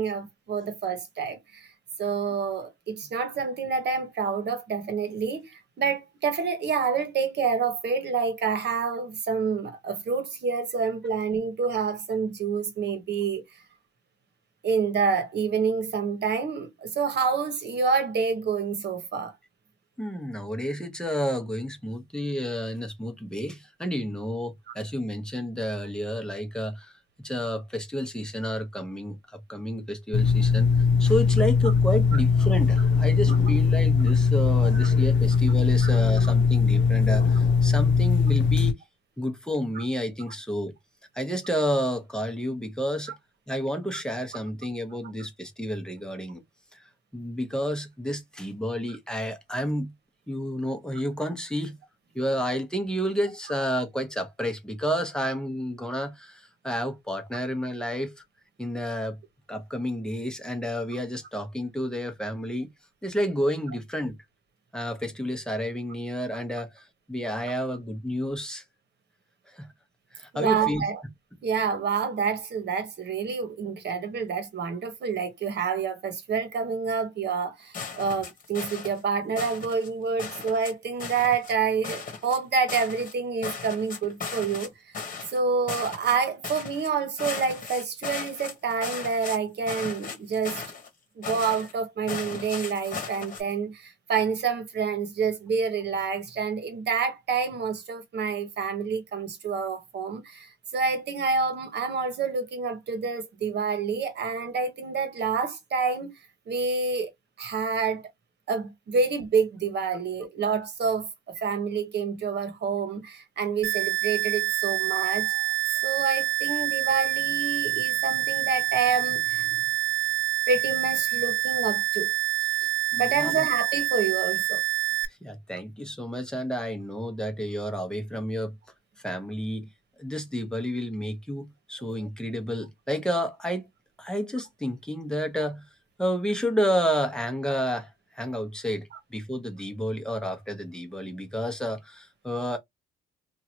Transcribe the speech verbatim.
uh, for the first time. So it's not something that I'm proud of, definitely. But definitely, yeah, I will take care of it. Like, I have some uh, fruits here, so I'm planning to have some juice maybe in the evening sometime. So, how's your day going so far? Hmm, nowadays it's uh, going smoothly uh, in a smooth way, and you know, as you mentioned earlier, like uh, it's a festival season or coming upcoming festival season, so it's like uh, quite different. I just feel like this uh, this year festival is uh, something different. Uh, something will be good for me. I think so. I just uh, call you because I want to share something about this festival regarding because this Diwali, I I'm you know you can't see you. I think you will get uh, quite surprised because I'm gonna have partner in my life in the upcoming days, and uh, we are just talking to their family. It's like going different. Uh, festival is arriving near, and uh, we I have a good news. How you Wow, feel? that, yeah, wow, that's that's really incredible. That's wonderful. Like, you have your festival coming up, your uh, things with your partner are going good. So I think that I hope that everything is coming good for you. So I, for me also, like, festival is a time where I can just go out of my mundane life and then find some friends, just be relaxed. And in that time, most of my family comes to our home. So I think I am I'm also looking up to this Diwali, and I think that last time we had a very big Diwali. Lots of family came to our home and we celebrated it so much. So I think Diwali is something that I am pretty much looking up to. But I'm Yeah. so happy for you also. Yeah, thank you so much. And I know that you're away from your family. This Diwali will make you so incredible. Like uh, I, I just thinking that uh, uh, we should uh, hang uh, hang outside before the Diwali or after the Diwali because uh, uh,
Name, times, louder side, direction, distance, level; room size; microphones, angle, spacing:
voice 1, 0.0-1.7 2.0-13.4 14.6-19.3 32.1-32.2 34.7-34.9 39.7-39.8 70.3-71.0 71.4-84.7 85.3-90.6 91.2-106.1 106.5-107.1 107.4-108.1 108.5-115.4 115.8-119.5 120.5-122.1 123.0-124.6, right 5 dB, 60° right, 1.1 m, -28 dB
voice 2, 20.0-26.9 27.2-30.7 31.0-38.8 39.2-40.7 41.1-43.1 43.5-46.4 46.7-46.9 47.1-49.9 50.3-51.8 52.1-58.1 58.6-59.2 59.5-62.7 63.0-64.2 64.7-68.6 69.5-69.7 70.1-70.8 122.6-123.5 125.1-128.6 129.0-129.7 130.0-133.7 134.0-135.6 136.0-142.6, equal, 5° left, 0.9 m, -30 dB
sound 1, 30.1-38.7, left 5 dB, 65° left, 0.8 m, -20 dB
sound 2, 77.7-79.0 79.4-79.9 80.2-80.7 81.0-81.5 81.8-83.1 83.4-84.7 84.9-85.4 85.7-86.2 86.4-86.9 87.2-89.4 89.7-90.9 91.2-91.7 92.1-93.4, left 5 dB, 45° left, 1.2 m, -37 dB
sound 3, 113.6-125.1, right 18 dB, 90° right, 0.5 m, -27 dB
2.9 x 2.5 x 2.9 m
cardioid pair, 90°, 20 cm